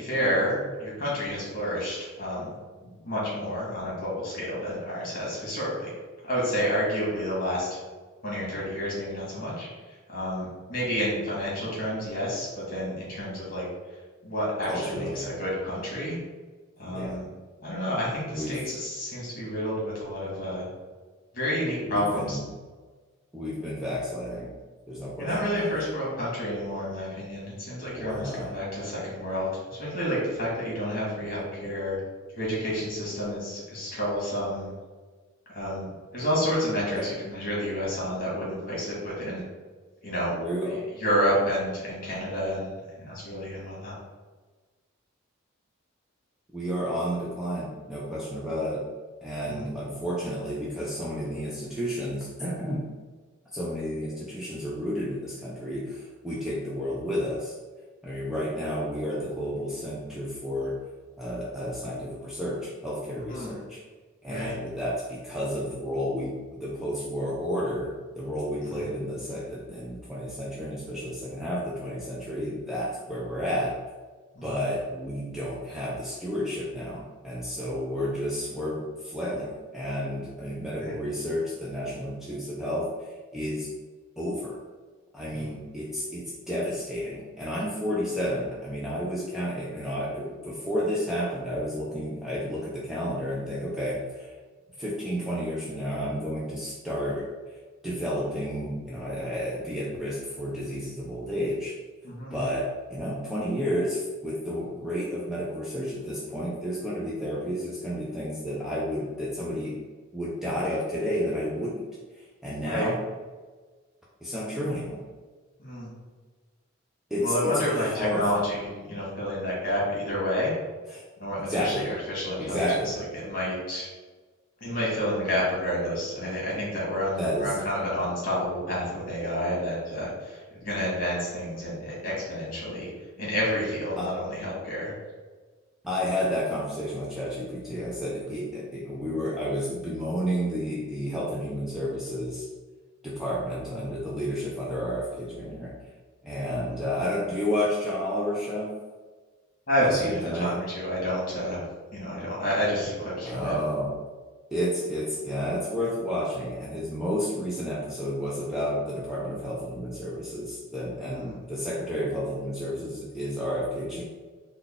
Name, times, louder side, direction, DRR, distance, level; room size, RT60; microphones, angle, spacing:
voice 1, 0.0-2.5 2.8-5.9 6.2-7.8 8.2-9.7 10.1-13.6 14.2-16.2 16.8-17.2 17.6-20.7 21.3-22.4 25.2-32.0 32.3-34.7 35.5-39.4 40.0-40.3 41.0-43.9 49.4-49.7 63.3-63.5 64.3-64.6 68.6-68.8 74.3-74.6 80.8-80.9 85.3-85.5 102.0-102.4 112.6-112.9 115.6-115.9 117.2-120.5 121.2-123.9 124.6-132.9 133.2-134.9 146.4-146.7 149.7-151.6 151.9-153.5 161.0-161.3, equal, 45° left, -6 dB, 1.5 m, -29 dB
voice 2, 14.7-15.3 16.8-17.2 18.3-18.6 21.8-22.5 23.3-24.5 24.9-25.9 27.9-28.5 36.9-37.1 40.3-40.7 46.5-48.8 49.2-52.8 53.5-57.5 58.0-60.8 61.2-63.8 64.2-73.8 74.4-82.9 83.3-83.7 84.2-84.6 85.1-94.3 94.8-97.3 97.8-101.7 102.3-109.8 110.1-111.8 112.2-113.0 114.2-115.0 117.1-118.5 120.9-121.0 121.5-121.9 122.4-122.9 127.2-127.5 134.0-134.1 135.8-142.5 143.0-145.7 146.2-148.7 149.8-150.5 153.2-153.9 154.5-164.0, equal, ahead, -6 dB, 0.4 m, -31 dB
3.7 x 2.2 x 3.6 m, 1.3 s
head